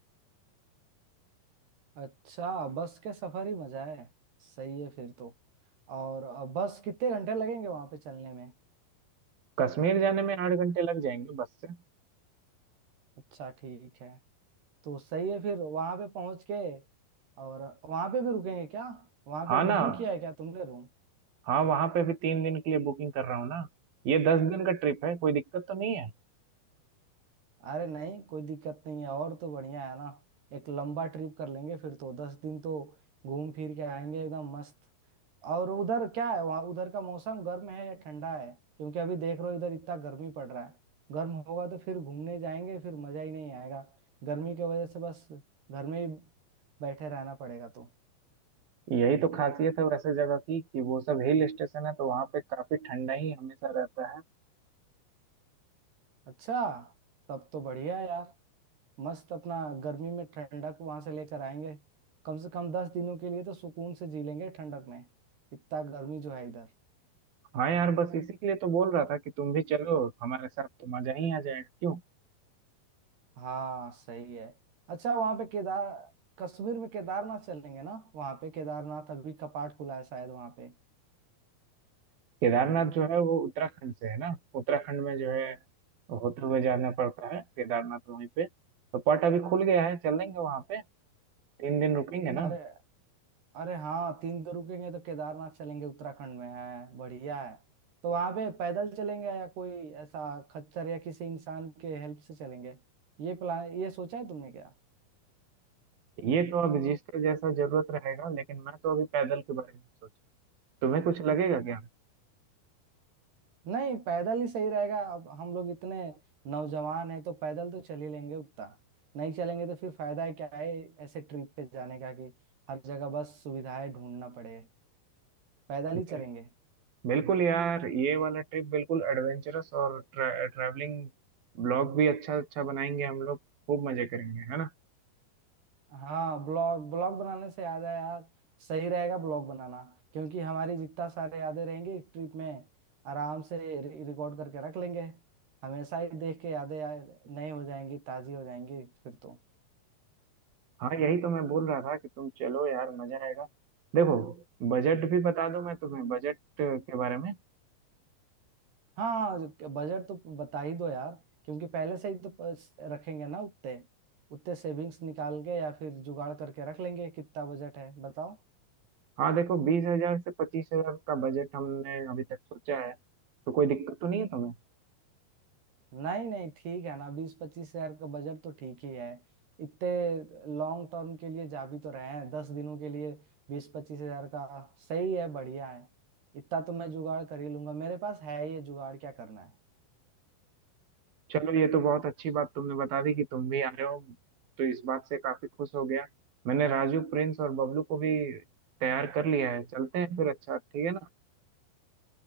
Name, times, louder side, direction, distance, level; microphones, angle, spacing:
voice 1, 2.0-4.1 4.4-5.3 5.9-8.5 13.4-14.2 14.8-16.8 17.4-20.9 27.6-30.2 30.5-33.0 33.2-34.7 35.4-40.7 41.1-43.9 44.2-45.4 45.7-46.3 46.8-47.9 56.3-56.9 57.3-58.3 59.0-61.8 62.3-65.1 65.5-66.7 73.4-74.5 74.9-76.1 76.4-80.7 92.4-92.7 93.5-97.6 98.0-102.8 103.2-104.7 113.7-116.2 116.5-118.8 119.2-122.3 122.7-124.7 125.7-126.5 135.9-138.3 138.6-142.7 143.1-145.2 145.6-149.4 159.0-161.2 161.5-163.8 164.3-168.4 175.9-179.2 179.6-183.2 183.5-185.9 186.3-189.5, right 5 dB, 90° right, 7.6 m, -36 dB
voice 2, 9.6-11.8 19.5-20.0 21.5-23.7 24.1-26.1 48.9-54.2 67.5-72.0 82.4-85.6 86.1-88.5 88.9-90.8 91.6-92.6 106.2-109.7 110.8-111.8 126.1-126.2 127.0-131.1 131.6-133.4 133.7-134.7 150.8-153.5 153.9-157.4 169.2-172.3 172.5-173.0 173.5-174.6 191.3-194.1 194.6-196.1 196.5-198.4 198.8-201.0, right 7 dB, 65° right, 5.6 m, -29 dB
omnidirectional pair, 4.5 m